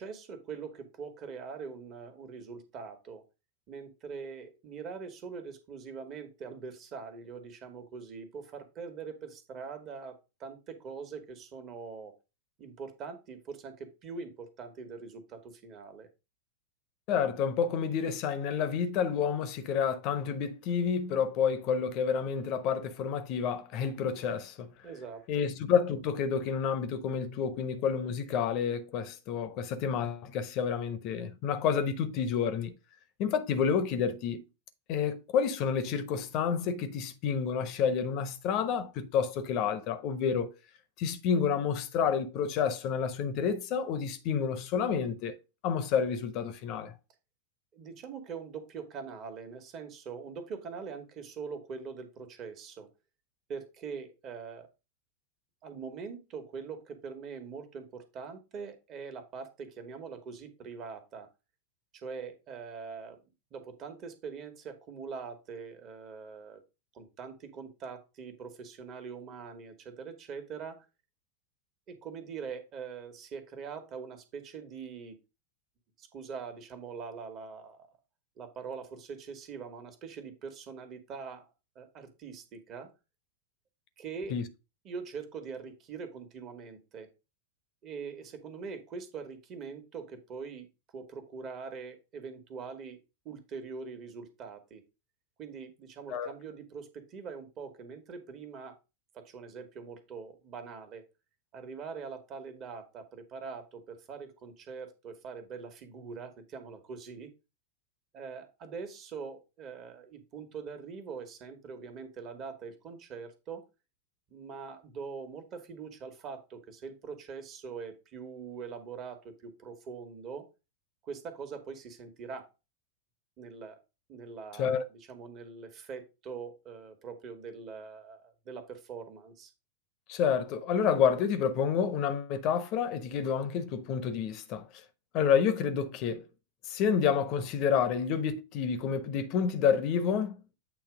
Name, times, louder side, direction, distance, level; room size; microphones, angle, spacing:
voice 1, 0.0-3.2 3.7-12.1 12.6-16.1 24.8-25.4 47.7-52.9 53.5-54.7 55.6-61.3 61.9-63.2 63.5-66.6 66.9-70.8 71.9-75.2 76.0-77.9 78.4-81.5 81.7-82.9 84.0-84.4 84.8-87.1 87.8-90.7 90.9-94.8 95.4-98.7 99.1-101.0 101.5-107.3 108.1-113.6 114.3-120.5 121.0-122.5 123.4-123.8 124.1-129.5, right 5 dB, 35° right, 1.5 m, -43 dB
voice 2, 17.1-24.7 25.3-32.7 33.2-34.4 34.9-40.5 41.0-45.3 45.6-46.9 84.3-84.4 96.1-96.3 124.6-124.8 130.1-134.7 135.1-136.2 136.7-140.4, left 7 dB, 40° left, 0.9 m, -29 dB
8.5 x 3.0 x 5.0 m
figure-of-eight pair, 90°, 0 cm